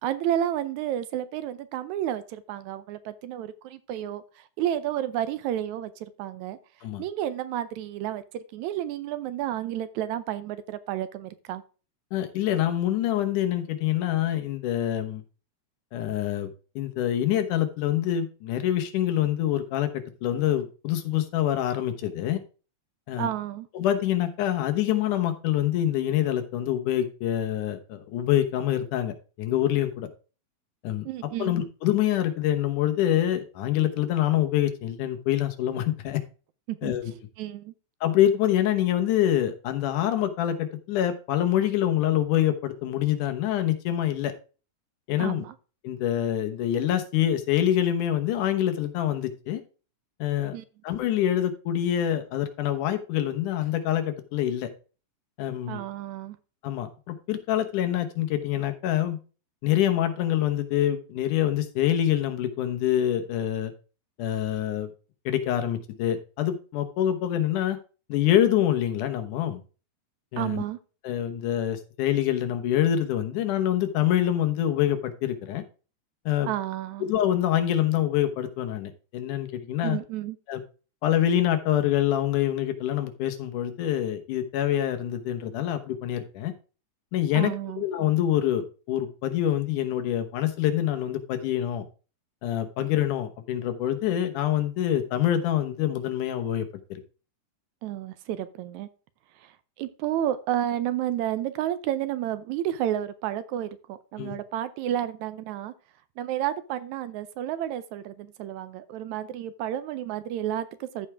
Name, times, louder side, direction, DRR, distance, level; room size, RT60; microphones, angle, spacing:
voice 1, 0.0-6.6 7.0-11.6 23.2-23.7 31.1-31.6 36.7-36.9 37.4-37.7 45.2-45.5 50.5-50.7 55.7-56.4 70.4-70.8 76.4-77.1 79.8-80.4 87.3-87.8 97.8-98.9 99.4-105.7 106.2-111.1, right 11 dB, 75° right, 14 dB, 1.9 m, -31 dB
voice 2, 12.1-15.2 15.9-22.4 23.1-23.3 23.7-30.1 30.8-31.1 31.4-36.2 36.8-37.1 38.0-44.3 45.1-45.4 45.8-49.6 50.2-50.6 50.8-54.7 55.4-55.8 56.6-59.2 59.6-63.7 64.2-64.9 65.3-67.8 68.1-69.6 70.3-70.6 71.0-75.6 76.3-76.5 77.0-80.0 80.5-80.6 81.0-86.5 87.1-91.8 92.4-97.0 104.2-104.3, left 11 dB, 80° left, 8 dB, 2.6 m, -26 dB
14.0 x 4.9 x 3.4 m, 0.34 s
omnidirectional pair, 3.5 m